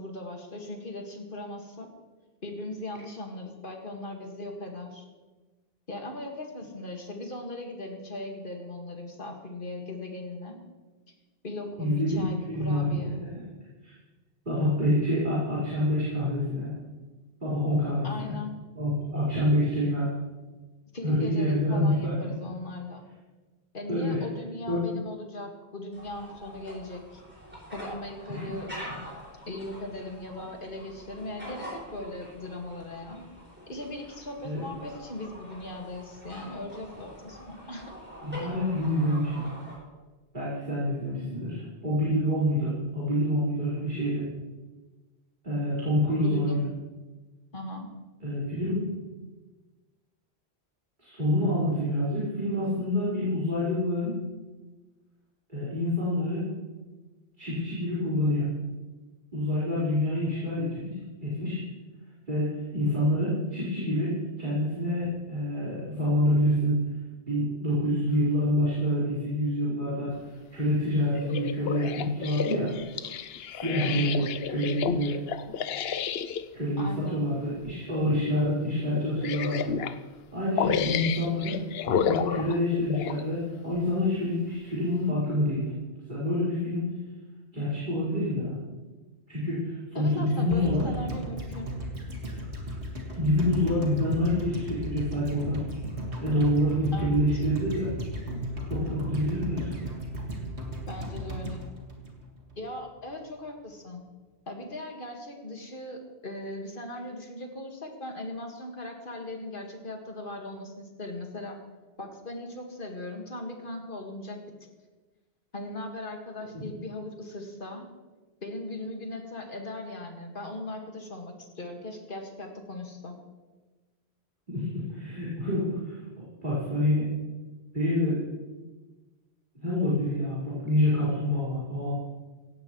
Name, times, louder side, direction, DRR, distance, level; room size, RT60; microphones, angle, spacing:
voice 1, 0.0-1.9 2.4-5.0 5.9-10.6 11.1-11.2 11.4-13.2 18.0-18.5 20.9-23.0 23.7-27.2 27.7-28.7 29.5-33.2 33.7-37.9 46.2-46.6 47.5-47.9 73.8-74.1 76.8-77.2 89.9-91.7 96.9-97.4 100.9-101.6 102.5-104.0 104.5-111.6 112.0-114.4 115.5-117.9 118.4-123.2, left 2 dB, 50° left, 2 dB, 2.2 m, -39 dB
voice 2, 11.8-13.0 13.3-13.4 13.8-13.9 14.4-16.7 17.4-18.4 18.8-20.1 21.0-22.1 23.9-24.2 24.7-24.8 28.3-28.5 34.4-34.6 38.2-39.4 40.3-44.2 45.4-46.6 48.2-48.8 51.0-54.2 55.5-56.5 57.4-58.5 59.3-61.6 62.3-64.1 64.4-66.8 67.3-70.1 70.5-72.7 73.5-75.2 76.5-79.7 80.3-81.6 81.9-85.7 86.1-86.8 87.5-88.6 89.3-90.9 93.1-95.6 96.2-97.8 98.7-99.9 124.5-126.0 126.4-127.1 127.7-128.2 129.6-131.9, left 1 dB, 45° right, -9 dB, 5.0 m, -27 dB
sound 1, 25.9-39.8, equal, 10° right, 5.8 m, -45 dB
sound 2, 71.2-76.4 77.5-77.7 78.1-78.2 79.0-80.0 80.6-83.3 83.9-84.0, left 7 dB, 70° left, 0.9 m, -31 dB
sound 3, 90.5-102.7 103.0-103.1, equal, 80° right, 2.4 m, -36 dB
17.5 x 15.5 x 3.2 m, 1.2 s
omnidirectional pair, 1.1 m